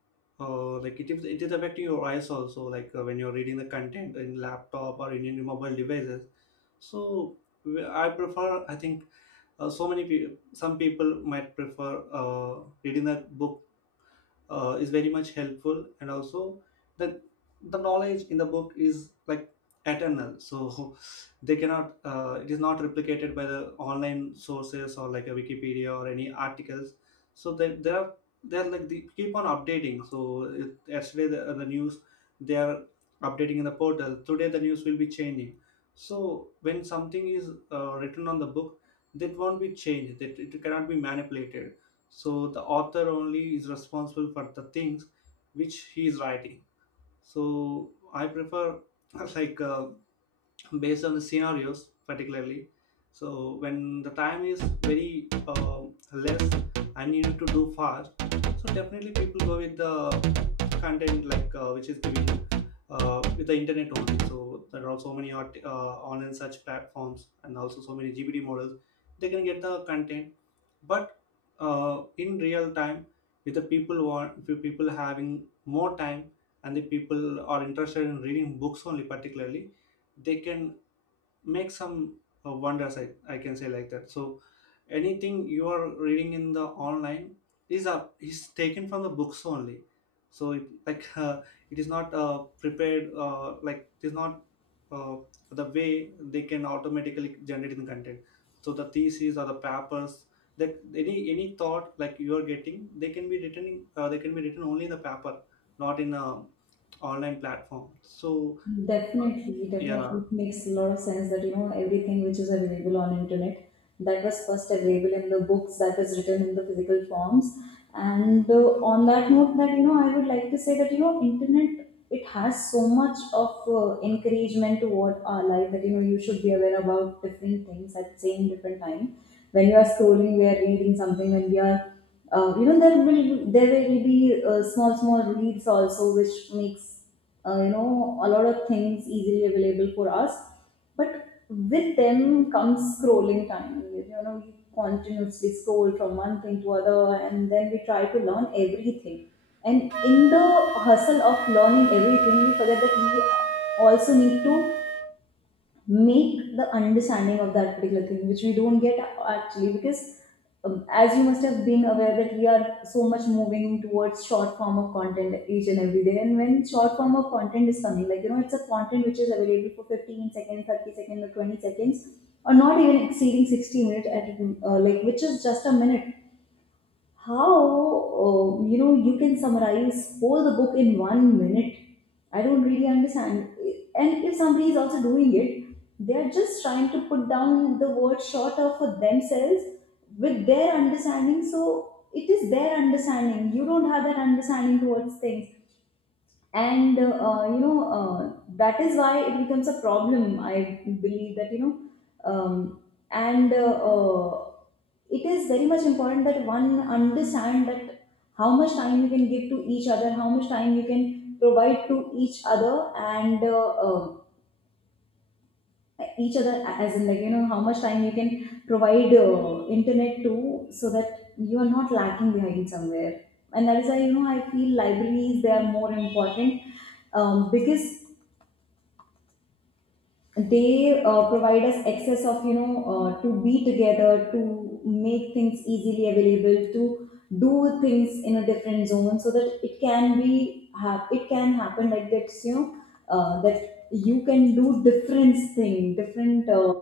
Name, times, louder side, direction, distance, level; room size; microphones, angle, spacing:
voice 1, 0.4-6.2 6.8-7.3 7.6-9.0 9.3-13.5 14.5-16.6 17.0-17.2 17.6-19.4 19.8-26.9 27.4-28.1 28.4-32.0 32.4-32.8 33.2-35.5 36.0-38.7 39.1-41.7 42.1-45.0 45.5-46.6 47.3-48.8 49.1-50.0 50.7-52.6 53.2-56.5 57.0-58.1 58.6-60.2 60.8-62.4 62.9-67.2 67.4-68.7 69.2-70.3 70.8-71.1 71.6-73.0 73.5-76.2 76.6-79.7 80.2-80.7 81.4-82.1 82.4-84.3 84.9-87.3 87.7-89.8 90.3-93.8 94.0-94.4 94.9-95.2 95.5-98.2 98.6-100.2 100.6-105.4 105.8-106.5 107.0-108.6 109.2-109.3 109.8-110.2, left 6 dB, 60° left, 2.6 m, -31 dB
sound 1, 54.6-55.0 55.3-55.8 56.3-57.0 57.2-57.7 58.2-58.9 59.1-59.6 60.1-61.5 62.0-62.7 63.0-63.5 63.9-64.3, right 8 dB, 65° right, 1.1 m, -28 dB
voice 2, 108.7-113.6 114.0-121.8 122.1-129.1 129.5-131.9 132.3-136.8 137.4-140.5 141.0-141.2 141.5-149.2 149.6-153.5 153.8-154.8 155.9-160.1 160.6-172.1 172.4-176.2 177.2-181.9 182.3-185.7 186.0-189.8 190.1-195.5 196.5-201.9 202.2-202.8 203.1-204.6 205.1-208.0 208.4-214.2 216.0-223.2 223.5-228.0 230.4-246.7, left 3 dB, 15° left, 0.4 m, -23 dB
Wind instrument woodwind instrument, 149.9-155.1, right 7 dB, 25° right, 1.3 m, -26 dB
11.0 x 7.0 x 2.5 m
cardioid pair, 175°, 45 cm